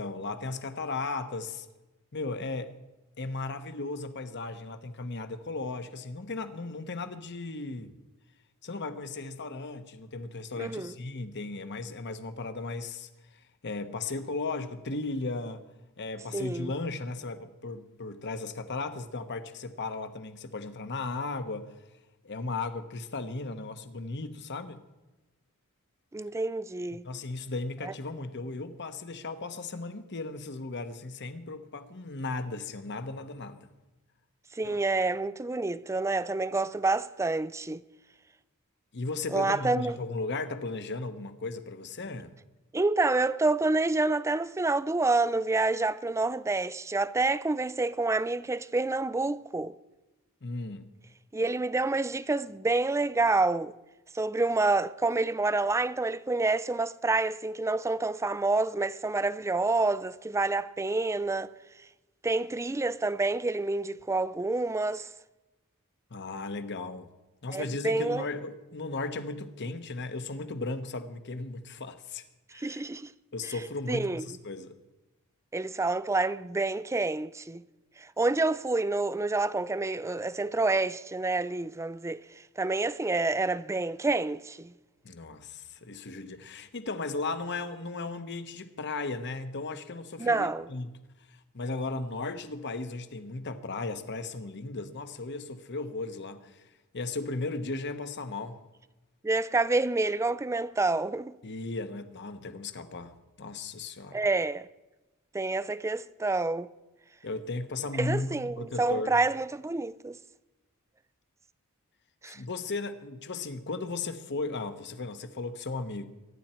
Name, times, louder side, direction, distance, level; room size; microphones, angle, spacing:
voice 1, 0.0-1.7 2.1-2.7 3.2-7.9 8.6-13.1 13.6-15.6 16.0-21.7 22.2-24.8 26.9-33.6 34.6-34.8 38.9-42.3 50.4-50.8 66.1-67.1 67.4-72.2 72.5-72.8 73.3-74.7 85.0-90.9 91.5-96.6 96.9-98.6 101.4-104.2 107.2-108.3 108.6-109.1 112.2-116.1, left 3 dB, 55° left, 1.1 m, -36 dB
voice 2, 10.6-10.9 16.3-16.7 26.1-27.1 27.8-27.9 34.5-37.8 39.3-40.0 42.7-49.8 51.3-53.7 54.1-61.5 62.2-65.1 67.5-68.3 72.5-73.1 73.9-74.2 75.5-77.6 78.0-82.2 82.6-84.7 90.2-90.7 99.2-101.4 104.1-104.7 105.3-106.7 108.0-110.2 112.2-112.4, right 3 dB, 15° right, 0.4 m, -28 dB
23.5 x 10.5 x 4.4 m
head